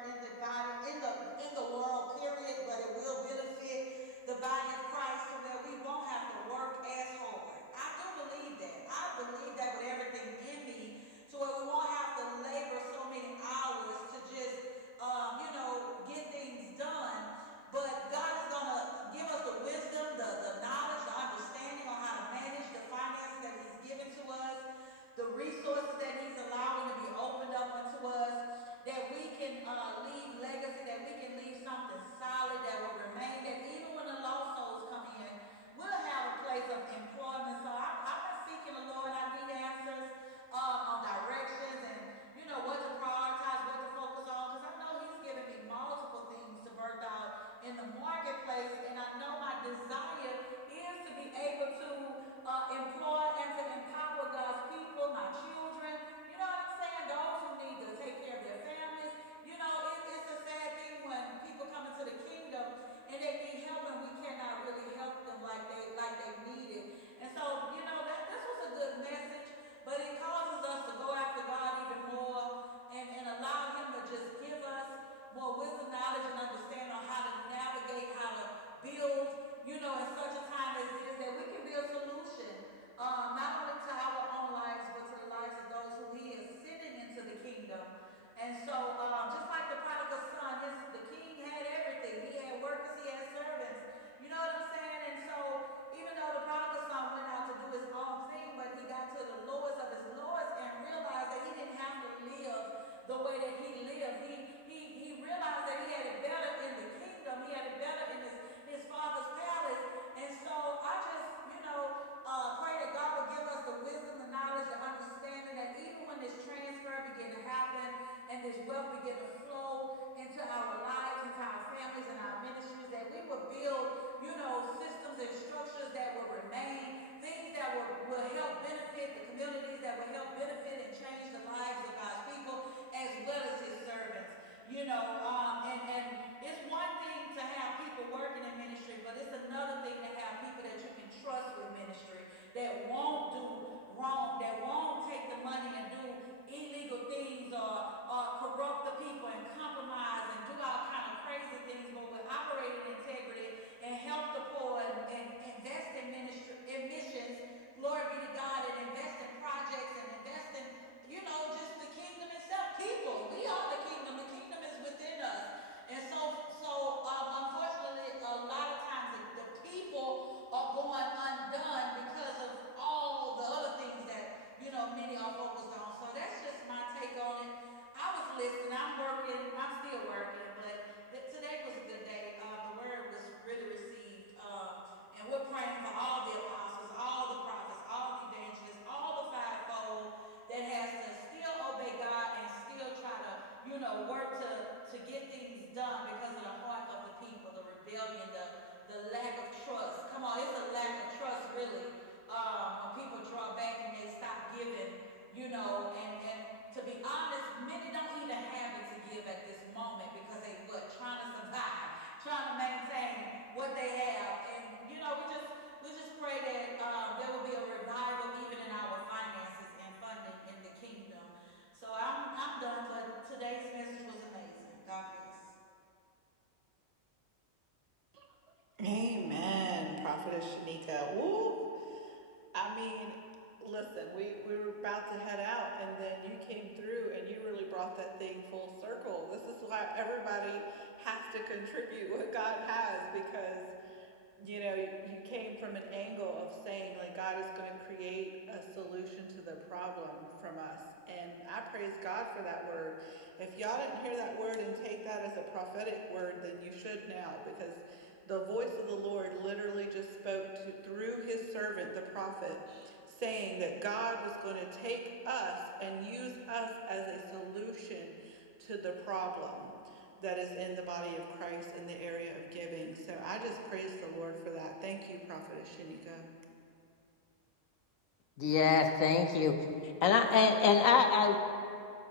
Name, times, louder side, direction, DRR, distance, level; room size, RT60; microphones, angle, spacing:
voice 1, 0.0-74.9 75.3-204.9 205.3-225.4, right 1 dB, 80° right, -7 dB, 2.7 m, -41 dB
voice 2, 228.1-232.2 232.5-233.2 233.6-244.1 244.4-250.8 251.1-276.3, right 3 dB, 35° right, 3 dB, 0.8 m, -39 dB
voice 3, 278.4-279.6 280.0-281.4, left 6 dB, 80° left, 6 dB, 1.1 m, -26 dB
16.0 x 7.5 x 2.9 m, 2.5 s
omnidirectional pair, 1.4 m